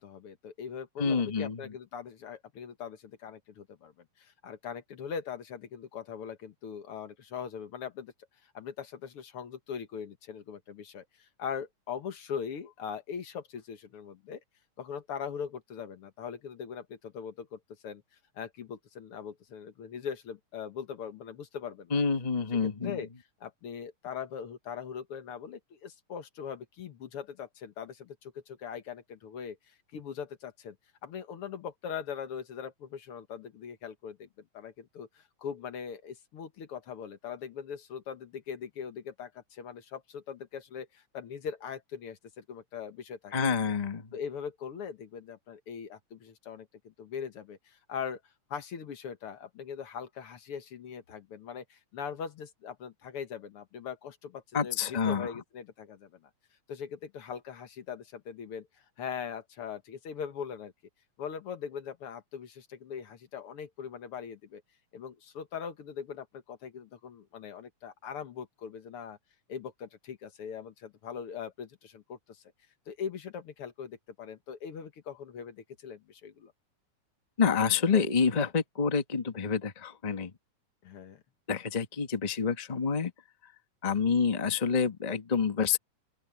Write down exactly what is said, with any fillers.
রাখতে হবে। তো এইভাবে পড়লে হুম, হবে কি হুম। আপনারা কিন্তু তাদের সা আপনি কিন্তু তাদের সাথে কানেক্টেড হতে পারবেন। আর কানেক্টেড হলে তাদের সাথে কিন্তু কথা বলা কিন্তু আ অনেকটা সহজ হবে। মানে আপনাদের সা আপনি তার সাথে আসলে সংযোগ তৈরি করে নিচ্ছেন এরকম একটা বিষয়। আর অবশ্যই আ এইসব সিচুয়েশন এর মধ্যে কখনো তাড়াহুড়ো করতে যাবেন না। তাহলে কিন্তু দেখবেন আপনি থতমত করতেছেন। আ কি বলতেছেন না বলতেছেন এরকম নিজে আসলে আ বলতে পার মানে বুঝতে পারবেন না। হুম, হুম, হুম, সেক্ষেত্রে হুম। আপনি তাড়াবাহু তাড়াহুড়ো করে না বলে একটু স্পষ্টভাবে কি বুঝাতে চাচ্ছেন, তাদের সাথে চোখে, চোখে আই কানেক্টেড হয়ে কি বুঝাতে চাচ্ছেন। আপনি অন্যান্য বক্তারা যারা রয়েছে, যারা প্রফেশনাল তাদের দিকে খেয়াল করে দেখবেন। তারা কিন্তু খুব মানে স্মুথলি কথা বলে। তারা দেখবেন যে শ্রোতাদের দিকে এদিকে ওদিকে তাকাচ্ছে। মানে সব শ্রোতাদেরকে আসলে তার নিজের আয়ত্তে নিয়ে আসতেছে এরকম একটা বিষয় থাকে কিন্তু। তো হ্যাঁ। এইভাবে করলে দেখবেন যে আপনার এই আত্মবিশ্বাসটা অনেকটা কিন্তু বেড়ে যাবে। আর হাসির বিষয়টা আপনি কিন্তু হালকা হাসি, হাসি নিয়ে থাকবেন। মানে নার্ভাসনেস আপনার থাকাই যাবে না। আপনি বা কষ্ট পাচ্ছেন যে আচ্ছা। ভীত হয়ে গেছেন এটা থাকা যাবে না। তো সেক্ষেত্রে একটু হালকা হাসি তাদের সাথে দিবেন। হ্যাঁ, আচ্ছা ঠিক আছে এইভাবে বললেন আরকি। বলার পর দেখবেন যে আপনার আত্মবিশ্বাসটা কিন্তু এই হাসিটা অনেক পরিমাণে বাড়িয়ে দিবে। এবং শ্রোতারাও কিন্তু দেখবেন আপনার কথায় কিন্তু তখন মানে অনেকটা আরাম বোধ করবে যে না এই বক্তাটা ঠিক আছে। এ আমাদের সাথে ভালো আ প্রেজেন্টেশন করতেছে। তো এই বিষয়টা আপনি খেয়াল করে দেখতে পারেন। তো এইভাবে কি কখনো ভেবে দেখেছিলেন বিষয়গুলো? না আসলে এইভাবে করে কিন্তু ভেবে দেখা হয় নাই। হ্যাঁ, দেখা যায় কি যে বেশিরভাগ সময়ে আমি আসলে একদম ভার্সি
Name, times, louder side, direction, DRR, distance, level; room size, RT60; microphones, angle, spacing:
voice 1, 0.0-8.1 8.5-14.4 14.8-18.0 18.4-22.0 22.6-23.1 23.4-30.8 31.0-34.3 34.5-43.5 44.1-48.2 48.5-56.2 56.7-58.7 59.0-60.7 61.2-64.6 64.9-69.2 69.5-72.4 72.9-76.5 80.8-81.2, left 7 dB, 55° left, 1.9 m, -41 dB
voice 2, 1.0-1.6 21.9-23.0 43.3-44.1 54.5-55.3 77.4-80.3 81.5-83.1 83.8-85.8, left 5 dB, 85° left, 0.3 m, -28 dB
open air
omnidirectional pair, 3.6 m